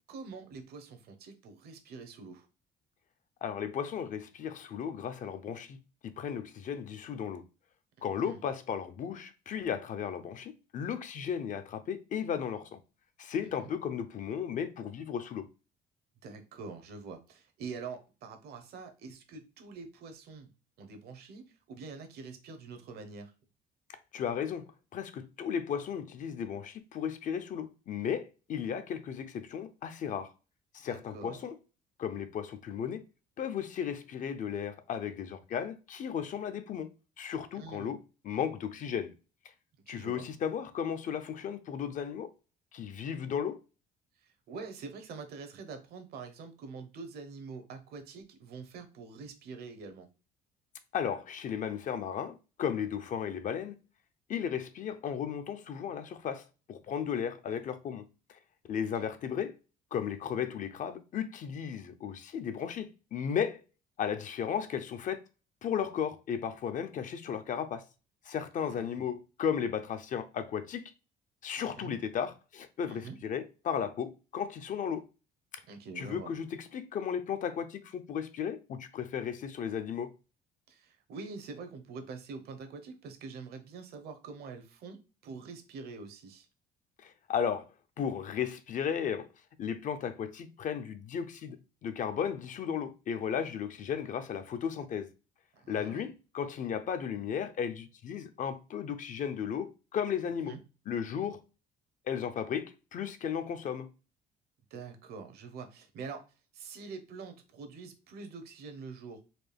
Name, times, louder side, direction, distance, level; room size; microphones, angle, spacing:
voice 1, 0.1-2.5 8.0-8.4 13.6-13.7 16.2-20.5 20.8-23.3 30.8-31.4 37.5-38.0 39.9-40.3 44.2-50.1 59.0-59.1 68.6-69.1 71.8-71.9 72.9-73.2 75.7-76.3 80.7-85.0 85.2-86.5 95.5-96.1 100.5-100.6 104.7-106.3 106.5-109.2, right 4 dB, 70° right, 0.9 m, -45 dB
voice 2, 3.4-5.8 6.2-7.4 8.0-12.8 13.2-15.5 24.1-24.6 24.9-30.3 30.7-31.5 32.0-33.0 33.4-36.9 37.2-38.0 38.2-39.1 39.9-42.3 42.7-43.6 50.9-53.8 54.3-58.4 58.7-59.6 59.9-63.6 64.0-65.2 65.6-67.8 68.3-70.9 71.4-75.0 76.0-80.1 87.0-87.7 88.0-89.3 89.6-91.6 91.8-95.1 95.7-100.6 100.9-101.4 102.1-103.9, left 8 dB, 50° left, 0.6 m, -35 dB
4.2 x 2.4 x 3.4 m
cardioid pair, 110°, 17 cm